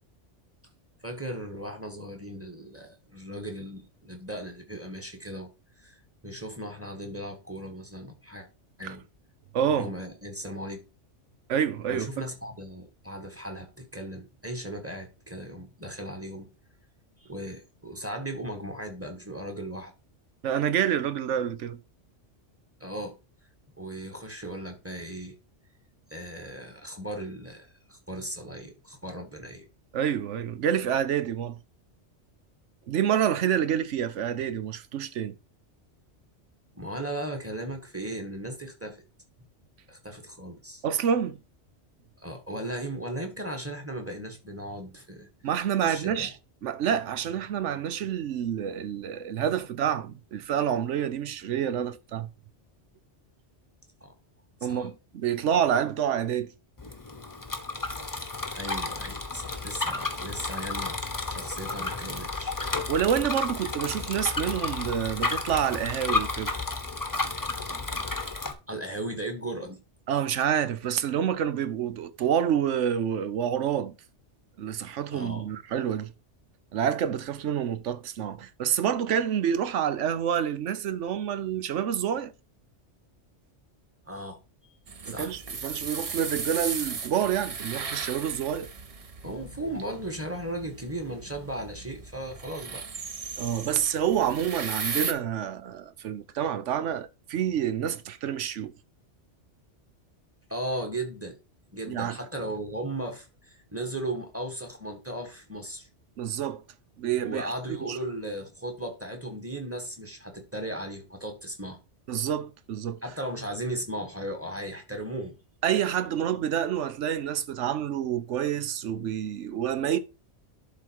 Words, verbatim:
فاكر واحنا صغيرين ال- الراجل اللي بدقنا اللي بيبقى ماشي كده ويشوفنا واحنا قاعدين بنلعب كورة مثلا أو حاجة، يقول لهم اه. آه، السلام عليكم. ايوه أو ايوه يشوف فاكر. ناس قاعدة قاعدة في حالها بتتكلم، أي شباب قاعد كده يقوم داخل عليهم و... وساعات بيبقوا مجموعات بقى، مش بيبقى راجل لوحده. لا انا جالي الراجل ده قبل كده. اه، ويخش يقول لك بقى ايه، آه، اخبار ال... اخبار الصلاة ايه، اخبار ربنا ايه. ايوه ايوه جالي في اعدادي مره. دي المره الوحيده اللي جالي فيها في اعدادي وما شفتوش تاني. ما انا بقى بكلمك في ايه، ان الناس دي اختفت، اختفت خالص. اصلا اه، ولا يم... ولا يمكن عشان احنا ما بقيناش بنقعد في ما احنا في ما الشارع. عدناش ما... لا عشان احنا ما عدناش ال... ال... الهدف بتاعهم، الفئه العمريه دي مش هي الهدف بتاعهم. اه، هم صح. بيطلعوا على العيال بتوع اعدادي. ايوه ايوه صح، لسه لسه عيال شخصيتها ما اتكونتش. ولو ان برضو كنت بشوف ناس منهم ب... بتطلع على القهاوي وكده. على القهاوي ده ايه الجرأة دي؟ اه مش عارف، بس اللي هم كانوا بيبقوا طوال و... و... وعراض، اللي صحتهم اه، حلوه دي. العيال كانت بتخاف منهم وبتقعد تسمعهم، بس برضو كان بيروح على القهوة للناس اللي هم الشباب الصغير. اه، ما صح. كانش ما كانش بيروح للرجالة الكبار، يعني كان بيروح للشباب الصغير. هو مفهوم برضه، مش هيروح لراجل كبير من شاب على شيء، فخلاص بقى. اه بس هو عموما عندنا في المجتمع بتاعنا في الناس بتحترم الشيوخ. اه، جدا جدا، يعني حتى لو هم في نزلوا أوسخ منطقة في مصر بالظبط بي- وقعدوا بيحترموا يقولوا الشيوخ. الخطبة بتاعتهم دي، الناس مش هتتريق عليهم، هتقعد تسمعهم. بالظبط بالظبط. حتى لو مش عايزين يسمعوا هي- هيحترموهم. اي حد مربي دقنه هتلاقي الناس بتعامله كويس وبي... وما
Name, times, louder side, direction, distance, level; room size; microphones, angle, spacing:
voice 1, 1.0-5.5 5.8-6.0 6.2-8.5 8.8-9.0 9.8-10.8 11.9-16.5 17.2-19.9 22.8-23.1 23.8-25.3 26.1-29.7 36.7-39.0 39.9-40.8 42.2-45.3 45.8-46.3 54.0-54.1 54.7-54.9 58.5-60.9 61.3-62.5 68.7-69.8 75.1-75.5 84.1-84.4 85.0-85.3 89.2-92.8 100.5-101.4 101.7-105.9 107.2-111.8 113.0-115.4, right 1 dB, 10° right, 1.6 m, -36 dB
voice 2, 9.5-9.9 11.5-12.3 20.4-21.8 29.9-31.6 32.9-35.4 40.8-41.4 45.4-46.3 46.6-52.3 54.6-56.5 62.9-66.5 70.1-74.0 74.6-76.1 76.7-82.3 85.1-88.7 93.4-98.7 101.9-102.2 106.2-106.6 107.0-108.0 112.1-113.0 115.6-120.0, right 9 dB, 80° right, 1.0 m, -28 dB
Bicycle, 56.8-68.5, left 3 dB, 20° left, 0.8 m, -32 dB
sound 1, 84.9-95.1, right 5 dB, 35° right, 0.7 m, -36 dB
11.5 x 3.9 x 4.6 m
omnidirectional pair, 1.2 m